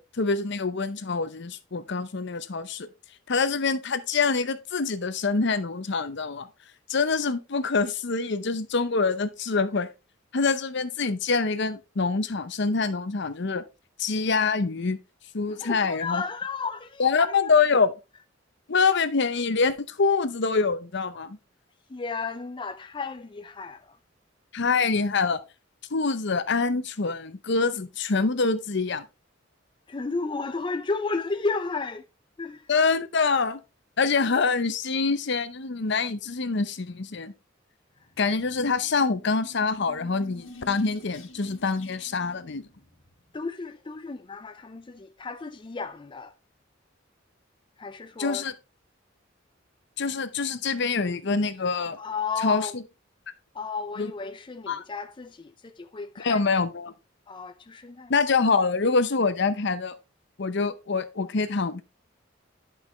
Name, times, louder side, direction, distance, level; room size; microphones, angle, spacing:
voice 1, 0.0-2.9 3.3-6.5 6.9-9.9 10.3-13.6 14.0-15.0 15.3-16.2 17.0-17.9 18.7-21.4 24.5-25.4 25.9-29.0 32.7-33.6 34.0-37.3 38.2-42.6 48.2-48.5 50.0-52.0 52.4-52.8 54.0-54.1 54.7-54.8 56.2-56.9 58.1-59.9 60.4-61.8, left 4 dB, 65° left, 0.7 m, -25 dB
voice 2, 15.5-17.5 21.9-24.0 29.9-32.0 32.4-32.7 43.3-46.3 47.8-48.4 52.0-52.7 53.5-56.4 57.3-58.1, left 4 dB, 25° left, 0.5 m, -33 dB
sound 1, 37.9-43.4, left 2 dB, 80° left, 1.7 m, -49 dB
10.5 x 5.6 x 3.1 m
head